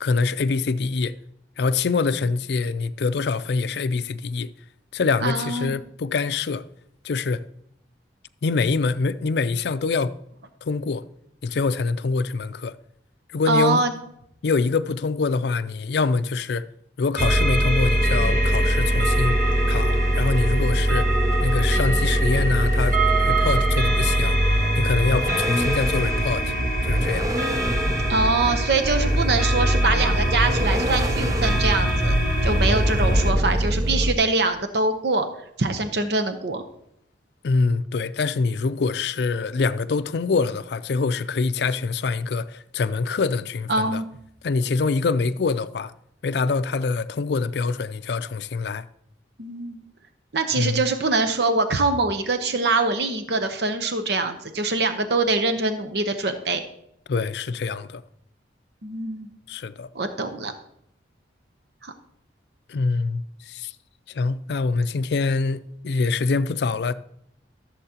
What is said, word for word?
可能是 A B C D E，然后期末的成绩你得多少分也是 A B C D E，这两个其实啊，不干涉，就是你每一门每你每一项都要通过，你最后才能通过这门课。如果你有哦，你有一个不通过的话，你要么就是如果考试没通过，你就要考试重新考，然后你如果是那个上机实验呐、它 report 做的不行，你可能要重新再做 report，就是这样。哦，所以就是不能说是把两个加起来算均分这样子，就没有这种说法，就是必须得两个都过才算真正的过。嗯，对，但是你如果是两个都通过了的话，最后是可以加权算一个整门课的均分的。哦，但你其中一个没过的话，没达到它的通过的标准，你就要重新来。那其实就嗯，是不能说我靠某一个去拉我另一个的分数这样子，就是两个都得认真努力的准备。对，是这样的，是的。我懂了。好，嗯，行，那我们今天也时间不早了，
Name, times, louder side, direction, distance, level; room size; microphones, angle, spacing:
voice 1, 0.0-1.1 1.6-4.5 4.9-6.7 7.0-7.4 8.4-10.1 10.6-11.1 11.4-12.8 13.3-13.8 14.4-16.7 17.0-19.4 19.7-21.1 21.4-23.0 23.2-24.4 24.8-26.5 26.8-27.3 37.4-44.0 44.4-45.9 46.2-48.9 50.6-50.8 57.1-58.0 59.5-59.9 62.7-63.8 64.1-66.9, left 4 dB, 65° left, 0.4 m, -25 dB
voice 2, 5.2-5.7 13.5-13.9 28.1-32.1 32.4-35.3 35.6-36.6 43.7-44.0 49.4-49.8 50.3-56.6 58.8-59.3 59.9-60.5 61.8-61.9, right 3 dB, 65° right, 0.8 m, -24 dB
sound 1, 17.2-34.1, right 1 dB, 20° right, 0.4 m, -23 dB
sound 2, 17.2-33.3, right 1 dB, 45° right, 1.3 m, -27 dB
14.5 x 7.4 x 2.9 m
head